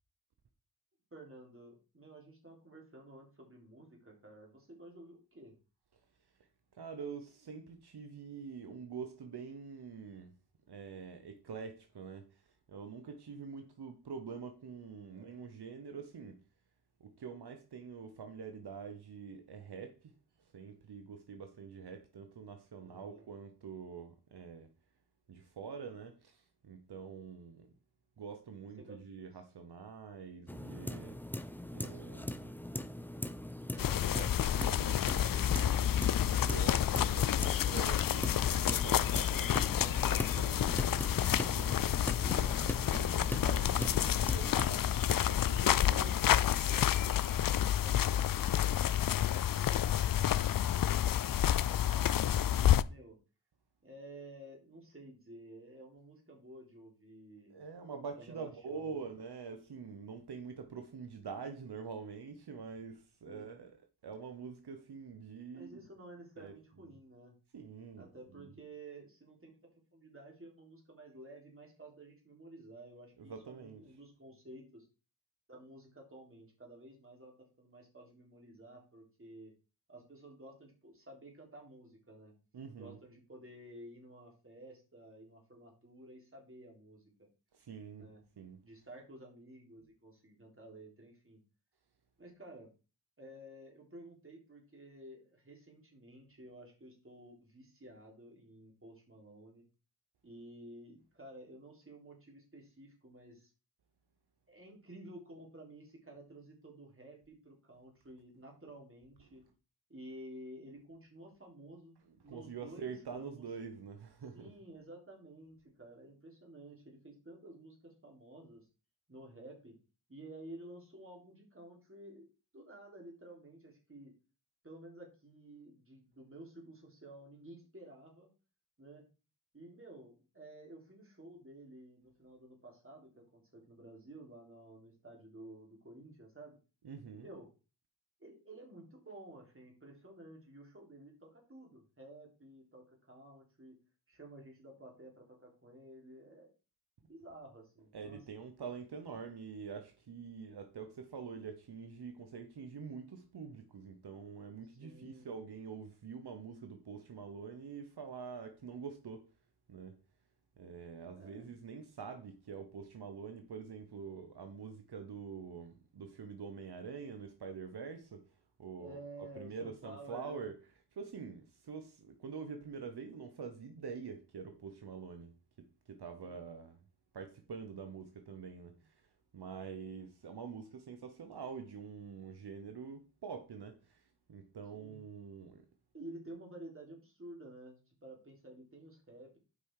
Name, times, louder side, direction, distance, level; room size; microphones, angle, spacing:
voice 1, 1.1-5.6 15.1-15.4 22.8-23.2 28.8-29.0 30.7-31.0 33.8-34.7 43.8-44.2 45.8-53.2 53.8-57.6 58.1-59.1 63.2-63.5 65.5-67.3 68.0-69.5 69.9-74.9 75.5-79.5 79.9-82.3 82.8-87.3 88.0-88.2 88.6-91.4 92.2-92.7 93.2-99.6 100.2-103.5 104.5-109.4 109.9-113.5 114.3-118.7 119.1-119.8 120.1-122.3 122.5-124.1 124.6-128.3 128.8-129.0 129.5-136.6 137.1-137.5 138.2-143.8 144.1-146.5 147.0-148.2 154.8-155.3 161.2-161.5 168.8-170.5 176.2-176.4 184.7-185.0 185.9-189.4, right 1 dB, 35° right, 3.8 m, -53 dB
voice 2, 6.7-10.3 10.7-12.4 12.7-16.4 17.0-20.1 20.4-24.7 25.3-27.7 28.2-31.2 31.7-32.6 34.2-35.9 36.4-41.1 41.5-46.2 57.5-63.8 64.0-65.8 66.4-66.5 67.5-68.1 68.4-68.5 73.2-73.9 82.5-83.0 87.5-88.1 88.4-88.6 112.2-114.5 136.8-137.3 147.9-159.3 159.7-160.0 160.6-168.2 168.6-170.5 171.0-176.8 177.1-178.9 179.3-184.0 184.3-185.7, right 6 dB, 80° right, 1.0 m, -46 dB
sound 1, 30.5-44.6, left 1 dB, 5° left, 0.7 m, -41 dB
sound 2, 33.8-52.8, left 11 dB, 60° left, 0.5 m, -29 dB
7.8 x 5.8 x 4.9 m
cardioid pair, 55°, 39 cm